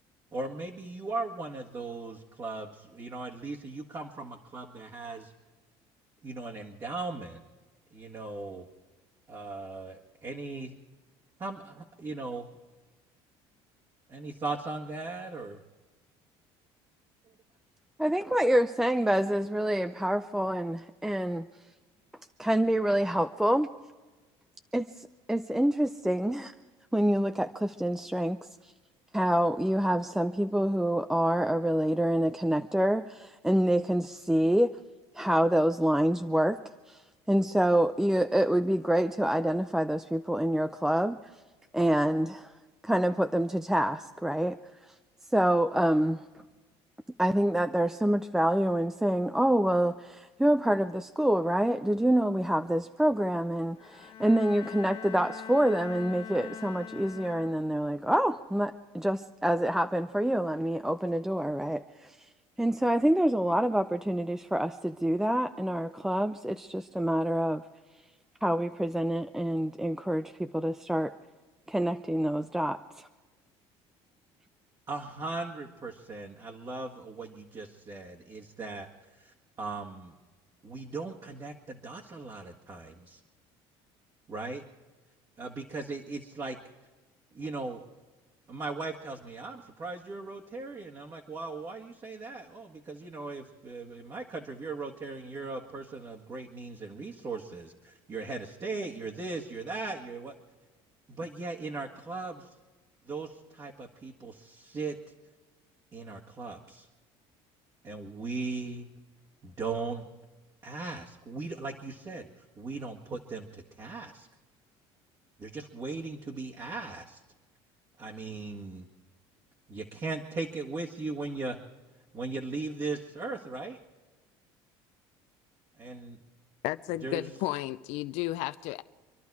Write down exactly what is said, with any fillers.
Or maybe you are one of those clubs, you know, at least you come from a club that has, you know, an endowment, you know, uh, any, um, you know, any thoughts on that, or? I think what you're saying, Buzz, is really powerful and and can be really helpful. It's it's interesting when you look at Clifton Strengths, how you have some people who are a relator and a connector, and they can see how those lines work. And so you, it would be great to identify those people in your club and kind of put them to task, right? So um, I think that there's so much value in saying, oh, well, you're a part of the school, right? Did you know we have this program? And and then you connect the dots for them and make it so much easier. And then they're like, oh, let, just as it happened for you, let me open a door, right? And so I think there's a lot of opportunities for us to do that in our clubs. It's just a matter of how we present it and encourage people to start connecting those dots. A hundred percent. I love what you just said, is that um, we don't connect the dots a lot of times, right? Uh, because it, it's like, you know, my wife tells me, I'm surprised you're a Rotarian. I'm like, well, why do you say that? Oh, because, you know, if uh, in my country, if you're a Rotarian, you're a person of great means and resources. You're head of state, you're this, you're that, you're what. But yet in our clubs, those type of people sit in our clubs, and we don't ask. We don't, like you said, we don't put them to task. They're just waiting to be asked. I mean, you can't take it with you when you when you leave this earth, right? And that's a good point. You do have to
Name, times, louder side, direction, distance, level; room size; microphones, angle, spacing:
voice 1, 0.3-5.3 6.2-7.4 7.9-8.7 9.3-10.8 11.4-12.5 14.1-15.6 74.9-78.9 79.1-80.1 80.6-83.2 84.3-84.6 85.4-86.6 87.3-87.8 88.5-100.3 101.1-102.5 103.0-105.0 105.9-106.9 107.8-108.9 109.4-110.1 110.6-112.3 112.6-114.3 115.4-117.2 118.0-118.9 119.7-121.6 122.1-123.8 125.8-126.2 127.0-127.3, right 3 dB, 30° right, 1.7 m, -38 dB
voice 2, 18.0-21.4 22.4-23.7 24.7-24.9 25.3-26.5 26.9-28.4 29.1-34.8 35.2-36.6 37.3-41.2 41.7-42.5 42.8-44.6 45.3-46.2 47.2-61.8 62.6-67.6 68.4-71.1 71.7-72.8, right 1 dB, 5° right, 0.5 m, -26 dB
Bowed string instrument, 53.8-57.9, left 9 dB, 50° left, 1.6 m, -43 dB
voice 3, 126.6-128.8, left 16 dB, 75° left, 0.5 m, -33 dB
26.0 x 11.5 x 4.8 m
cardioid pair, 120°, 12 cm